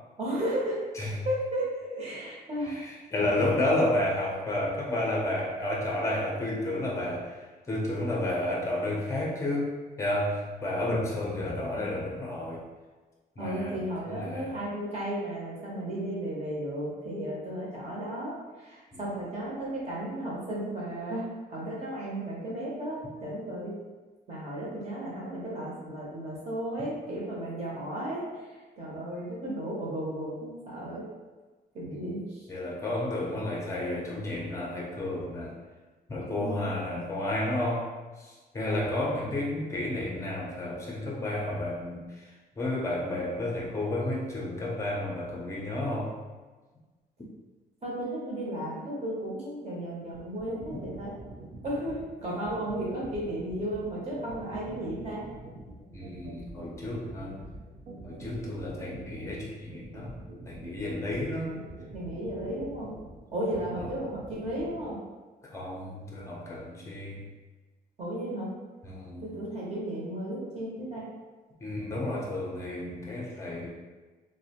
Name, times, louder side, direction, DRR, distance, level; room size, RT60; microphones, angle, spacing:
voice 1, 0.2-0.8 1.2-2.8 13.4-18.3 18.6-23.8 24.3-28.2 28.8-31.0 31.7-32.4 36.4-36.7 47.8-51.1 51.6-55.2 61.9-63.0 63.3-65.0 68.0-68.6 69.2-71.1, right 1 dB, 40° right, -5 dB, 0.8 m, -34 dB
voice 2, 2.6-9.7 10.0-12.6 13.4-14.6 18.9-19.1 31.9-32.2 32.5-35.5 36.1-37.9 38.2-46.1 55.9-57.4 58.0-60.1 60.5-61.6 63.8-63.9 65.4-67.3 68.8-69.4 71.6-73.7, left 1 dB, 15° left, -3 dB, 0.5 m, -31 dB
sound 1, 50.1-64.9, right 2 dB, 90° right, 0.6 m, -45 dB
2.6 x 2.1 x 2.8 m, 1.3 s
cardioid pair, 145°, 17 cm